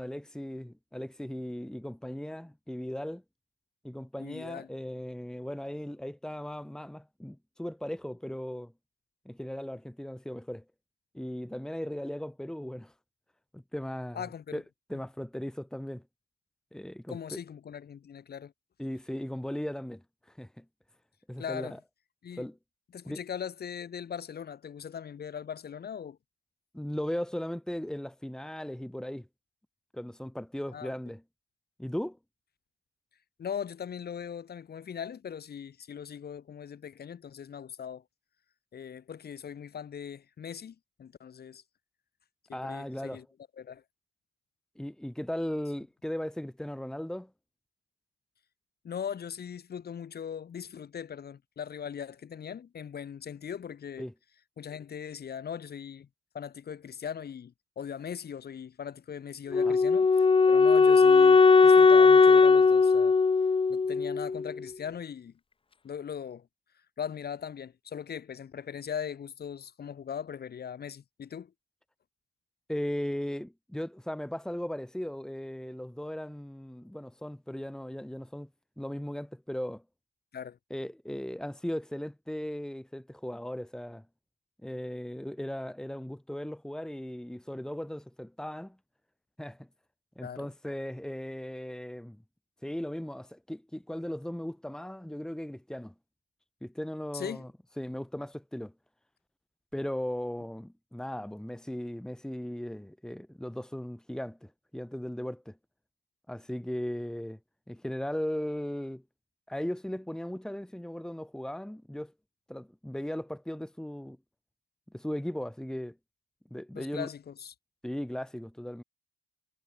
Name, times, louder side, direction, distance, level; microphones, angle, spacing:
voice 1, 0.0-3.2 3.8-8.7 9.3-10.6 11.1-12.9 13.5-14.6 14.9-16.0 16.7-17.4 18.8-20.6 21.3-21.8 22.4-22.6 23.0-23.2 26.7-29.3 29.9-31.2 31.8-32.2 42.5-43.3 44.8-47.3 54.0-54.1 59.5-59.8 72.7-78.5 78.8-79.8 80.7-84.0 84.6-88.8 89.4-89.7 90.2-92.2 92.6-95.9 96.6-97.5 97.8-98.7 99.7-105.6 106.3-107.4 107.7-109.0 109.5-112.1 112.5-114.2 114.9-116.0 116.5-117.1 117.8-118.8, equal, 5° left, 2.2 m, -37 dB
voice 2, 4.2-4.7 14.1-14.6 17.1-18.5 21.4-21.8 22.2-22.5 22.9-26.2 30.7-30.9 33.4-38.0 38.7-41.6 42.5-43.2 43.6-43.8 48.8-54.1 54.6-56.1 56.3-60.1 60.5-63.2 63.7-65.3 65.8-66.5 67.0-71.5 80.3-80.6 90.2-90.5 97.1-97.4 116.7-117.5, left 8 dB, 55° left, 5.5 m, -39 dB
Wind instrument woodwind instrument, 59.5-64.6, left 4 dB, 25° left, 1.2 m, -19 dB
cardioid pair, 90°, 20 cm